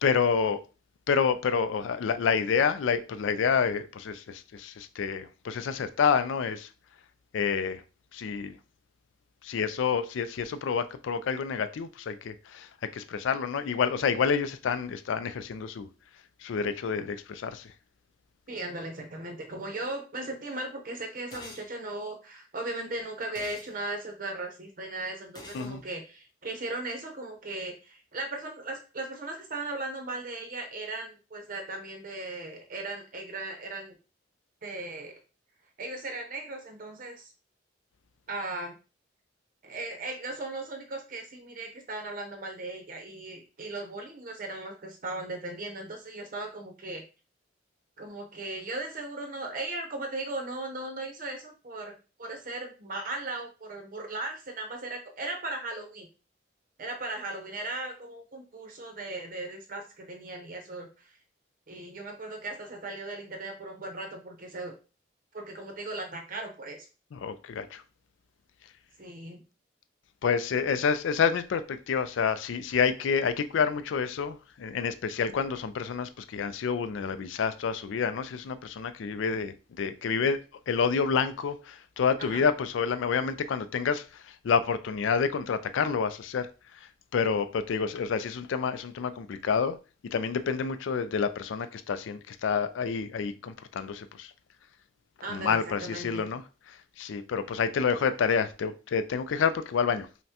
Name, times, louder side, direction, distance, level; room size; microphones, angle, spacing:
voice 1, 0.0-0.6 1.1-6.7 7.3-7.8 8.1-8.6 9.4-15.9 16.4-17.7 25.5-25.8 67.1-67.8 70.2-80.4 80.7-89.8 90.1-94.3 95.3-96.4 96.7-100.1, left 6 dB, 80° left, 0.4 m, -28 dB
voice 2, 18.5-33.9 34.6-35.2 35.8-37.3 38.3-38.8 39.6-47.0 48.0-56.1 56.8-61.2 61.7-64.7 65.3-66.9 69.0-69.4 82.2-82.4 95.2-96.3, right 2 dB, 45° right, 0.7 m, -37 dB
sound 1, 21.3-21.7 23.3-23.7 25.3-25.7, left 2 dB, 20° left, 0.7 m, -46 dB
5.5 x 2.1 x 2.8 m
head